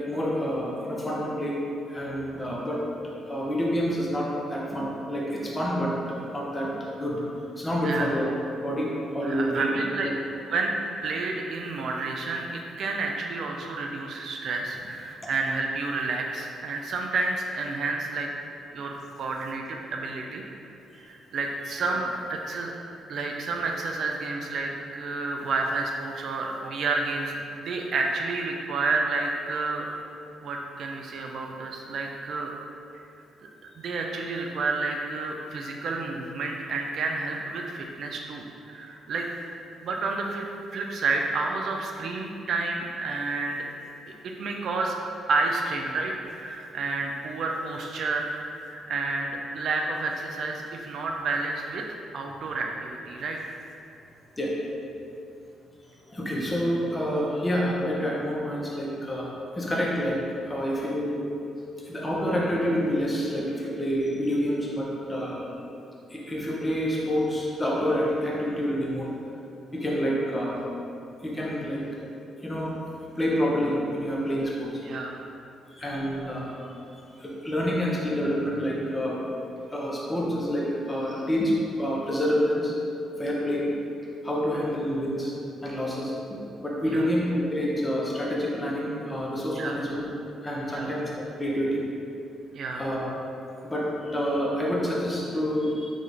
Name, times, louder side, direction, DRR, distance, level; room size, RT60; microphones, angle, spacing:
voice 1, 0.0-1.6 1.9-6.7 7.0-7.2 7.6-8.3 8.6-9.7 10.0-10.2 54.4-54.5 56.1-60.2 60.5-61.2 61.9-65.4 66.1-69.1 69.7-70.6 71.2-71.8 72.4-72.7 73.2-74.7 75.7-76.6 76.9-79.2 79.7-82.7 83.2-83.6 84.2-85.3 85.6-86.1 86.6-90.1 90.4-91.8 92.7-93.1 93.6-95.9, equal, 15° left, -5 dB, 0.8 m, -28 dB
voice 2, 9.2-10.1 10.5-10.8 11.0-18.3 18.7-20.4 21.0-22.7 23.1-29.9 30.4-32.5 33.8-39.3 39.8-43.7 44.2-45.0 45.3-51.8 52.1-53.5 74.8-75.2 86.9-87.1 89.6-89.8 90.7-91.0 92.5-92.8, right 3 dB, 65° right, 1 dB, 0.3 m, -30 dB
3.7 x 2.4 x 3.3 m, 2.6 s
cardioid pair, 90°, 0 cm